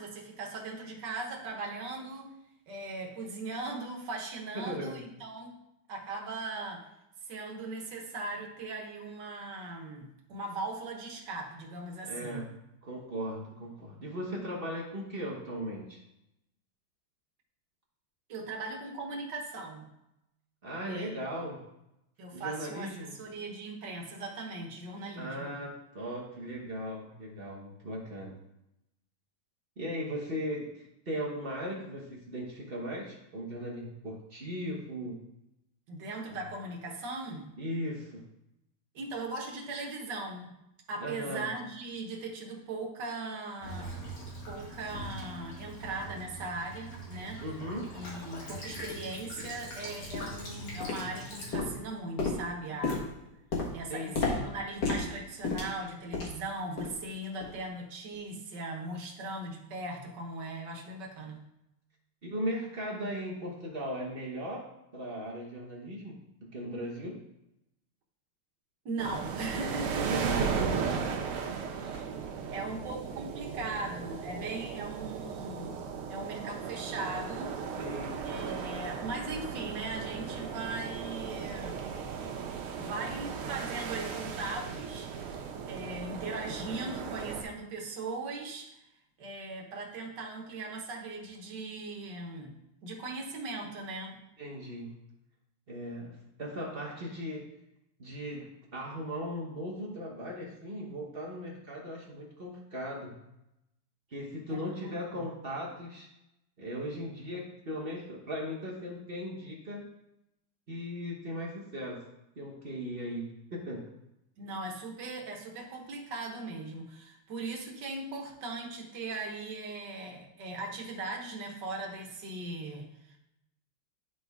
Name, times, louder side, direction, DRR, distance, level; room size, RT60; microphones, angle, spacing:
voice 1, 0.0-2.3 2.7-5.6 5.9-6.9 7.3-12.4 18.3-19.9 20.9-21.2 22.2-25.5 35.9-37.5 38.9-40.5 40.9-43.9 44.5-47.4 47.9-53.0 53.7-61.4 68.8-70.4 71.7-72.1 72.5-75.7 76.1-77.6 78.2-81.8 82.7-85.1 85.7-88.8 89.2-92.5 92.8-94.2 104.5-105.2 114.4-123.2, right 2 dB, 55° right, 1 dB, 1.6 m, -39 dB
voice 2, 4.5-5.0 12.0-12.5 12.8-16.0 20.6-21.6 22.3-23.2 25.2-28.4 29.8-35.2 37.6-38.2 41.0-41.5 47.4-47.9 52.7-52.8 53.9-54.5 62.2-66.2 66.5-67.2 70.1-70.8 77.8-78.2 94.4-94.9 95.7-97.5 98.0-103.1 104.1-106.1 106.6-109.8 110.7-112.0 112.4-113.8, equal, 40° right, -3 dB, 0.8 m, -38 dB
Child speech kid speaking / Bird vocalization bird call bird song / Stream, 43.6-51.6, right 1 dB, 80° left, 2.8 m, -43 dB
sound 1, 48.1-48.2 48.8-48.9 49.4-49.6 50.1-50.4 50.8-51.2 51.5-56.5 56.8-57.0 57.4-57.6 58.1-58.2, left 3 dB, 50° left, 1.9 m, -34 dB
sound 2, 69.0-87.4, right 6 dB, 85° right, 1.7 m, -36 dB
11.0 x 4.1 x 3.5 m, 0.86 s
omnidirectional pair, 2.4 m